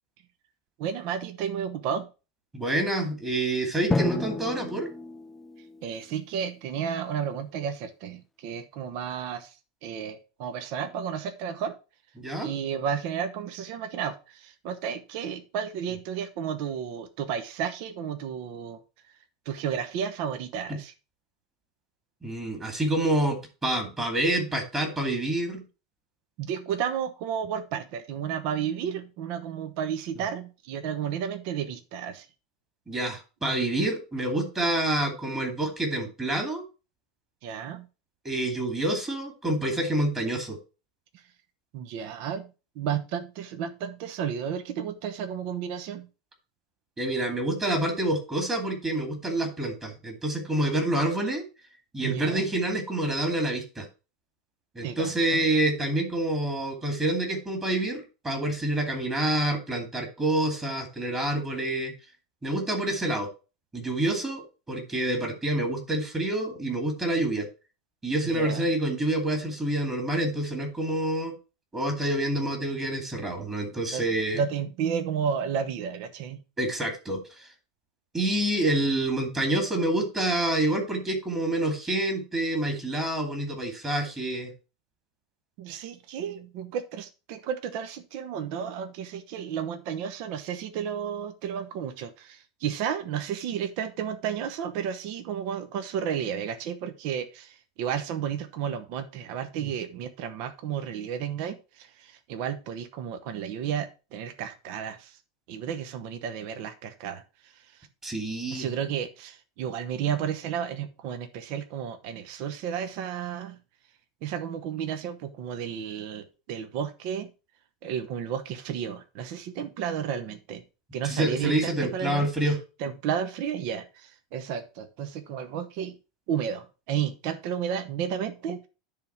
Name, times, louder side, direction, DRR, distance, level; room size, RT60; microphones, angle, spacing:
voice 1, 0.8-2.1 5.8-9.6 9.8-11.7 12.4-18.8 19.4-20.9 26.4-32.3 37.4-37.9 41.7-46.1 52.0-52.5 54.8-55.4 68.2-68.7 73.9-74.0 74.3-76.4 85.6-105.2 105.5-107.8 108.5-113.6 114.2-117.3 117.8-120.6 120.9-122.3 122.8-126.0 126.3-128.7, right 8 dB, 50° right, 9 dB, 1.0 m, -32 dB
voice 2, 2.5-4.9 12.2-12.5 20.7-20.8 22.2-25.6 32.9-36.6 38.2-40.6 47.0-51.5 51.9-53.9 54.8-61.9 62.4-63.3 63.7-67.5 68.0-71.3 71.7-74.4 76.6-77.5 78.1-84.5 99.6-99.7 108.0-108.7 121.1-122.6, right 1 dB, 15° right, 3 dB, 2.2 m, -27 dB
Drum, 3.9-6.4, left 3 dB, 5° left, 0.4 m, -31 dB
10.0 x 3.7 x 5.9 m, 0.32 s
supercardioid pair, 145°, 4 cm